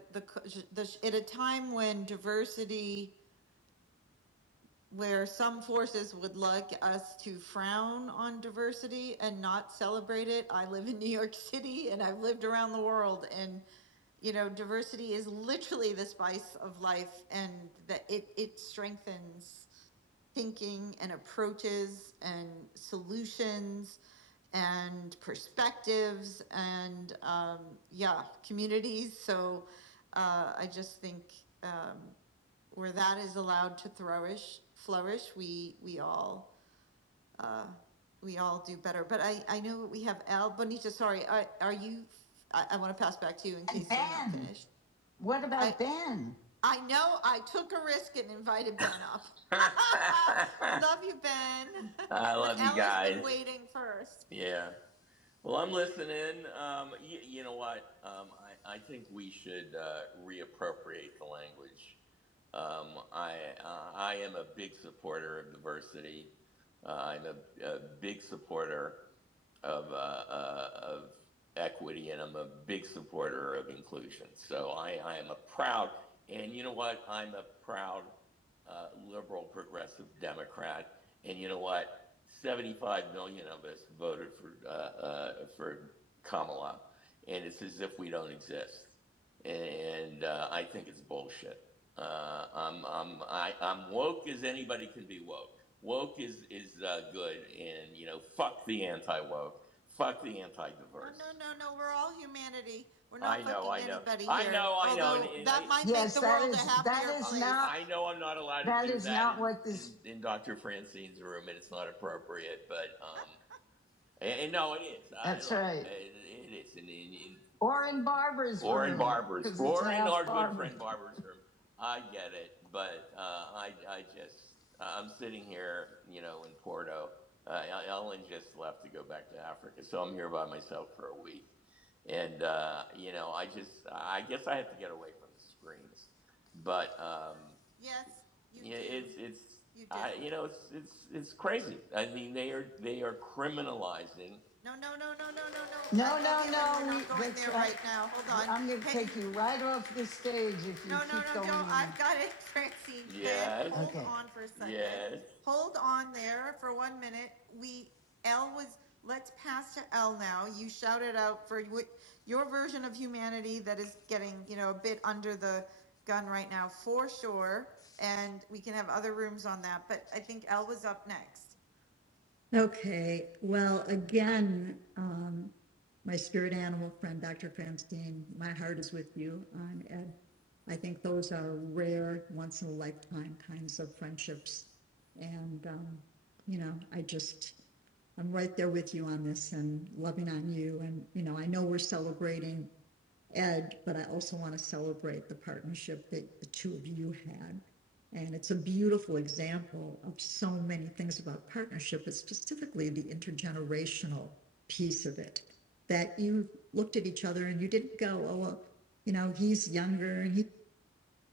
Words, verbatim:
the, the at a time when diversity, where some forces would like us to frown on diversity and not celebrate it. I live in New York City and I've lived around the world, and you know, diversity is literally the spice of life, and that it, it strengthens thinking and approaches and solutions and perspectives and um, yeah, communities. So uh, I just think um, where that is allowed to flourish, flourish, we we all uh, we all do better. But I I know we have Al Bonita. Sorry, are, are you? I, I want to pass back to you in case you're not finished. What about I, Ben? I know I took a risk and invited Ben up. Love you, Ben. I love you guys. Been waiting first. Yeah. Well, I'm listening. Um, you, you know what? Um, I I think we should uh, reappropriate the language. Um, I uh, I am a big supporter of diversity. Uh, I'm a, a big supporter of uh, uh, of equity, and I'm a big supporter of inclusion. So I, I am a proud, and you know what? I'm a proud uh, liberal progressive Democrat. And you know what? seventy-five million of us voted for uh, uh, for Kamala, and it's as if we don't exist. And uh, I think it's bullshit. Uh, I'm I'm I, I'm woke as anybody can be woke. Woke is is uh, good, and you know, fuck the anti-woke, fuck the anti-diverse. No, no, no, no. We're all humanity. We're not I know, fucking I know. anybody I here. know, I know. Although and, and that I, might yes, make the world is, a happier that is place. Not, I know I'm not allowed to that do is that not in, what this... in, in Doctor Francine's room, and it's not appropriate. But um, and, and no, it is. That's I, right. It, it is. And, and, and, or in Barbara's or room. Or in Barbara's. Or in our Barbara. good friend Barbara's room. I get it, but uh, I, I just, uh, I'm sitting here, you know, in Porto. Uh, Ellen just left to go back to Africa, so I'm here by myself for a week. And, uh, you know, I just, I guess I have to get away from the screens. But, um, yes, you yeah, do. it's, it's, you, I, you know, it's, it's, it's crazy. I mean, they are, they are criminalizing. No, no, no, no, no, no, no. No, no, no. We're not going there right now. Hold on. I'm going to hey. take you right off the stage if you no, keep no, no, going. No, no, no. I've got it, Francine. Yes. Hold okay. on for a second. Yes. Hold on there for one minute. We, Elle was, let's pass to Elle now. You shouted out for your version of humanity that is getting, you know, a bit under the gun right now, for sure. And we can have other rooms on that. But I think Elle was up next. Okay, well, again, um, my spirit animal friend, Doctor Francine, my heart is with you on Ed. I think those are rare, once in a lifetime kinds of friendships. And, um, you know, I just, I'm right there with you on this and loving on you. And, you know, I know we're celebrating Ed, but I also want to celebrate the partnership that the two of you had. And it's a beautiful example of so many things about partnership, but specifically the intergenerational piece of it, that you looked at each other and you didn't go, oh, well, you know, he's younger and he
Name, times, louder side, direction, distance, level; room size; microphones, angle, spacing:
voice 1, 0.0-3.1 4.9-13.8 14.2-19.8 20.3-32.1 32.8-36.4 37.4-37.8 38.2-42.1 42.5-44.6 45.6-45.7 46.6-49.2 49.6-50.3 50.7-52.1 52.4-54.1 101.0-102.8 103.1-107.5 113.2-113.3 113.5-113.6 137.8-138.1 138.5-139.1 139.8-140.2 144.6-148.5 148.8-149.1 150.9-155.0 155.5-157.9 158.2-158.7 159.0-165.7 166.1-167.7 168.0-171.3, right 4 dB, 85° right, 1.0 m, -35 dB
voice 2, 43.7-44.5 45.2-46.3 105.8-107.7 108.6-109.9 115.2-115.9 117.6-119.1 119.4-120.7 145.9-147.7 148.3-151.9 153.7-154.1, left 2 dB, 20° left, 1.6 m, -34 dB
voice 3, 49.5-50.8 51.8-53.2 54.3-54.8 55.4-61.9 62.5-66.3 66.8-68.9 69.6-71.1 71.6-75.9 76.3-78.1 78.7-80.8 81.2-81.9 82.3-85.9 86.2-86.8 87.3-88.8 89.4-91.6 92.0-95.5 95.8-99.5 99.9-101.3 103.2-104.0 104.3-105.7 107.2-107.3 107.6-113.4 114.2-115.6 115.8-117.4 118.6-121.4 121.8-124.5 124.8-127.1 127.5-131.4 132.0-136.1 136.5-137.6 138.6-139.6 139.9-144.4 153.1-153.7 154.6-155.2, right 1 dB, 10° right, 2.0 m, -39 dB
Cheering / Applause, 145.1-154.7, left 3 dB, 90° left, 3.8 m, -47 dB
voice 4, 172.5-175.5 176.0-180.1 180.7-184.6 185.1-186.0 186.5-187.5 188.2-192.7 193.3-196.3 196.5-197.6 198.1-204.3 204.7-205.3 205.9-206.5 206.7-208.6 209.1-210.4, right 2 dB, 50° right, 1.3 m, -36 dB
29.5 x 19.5 x 5.2 m
head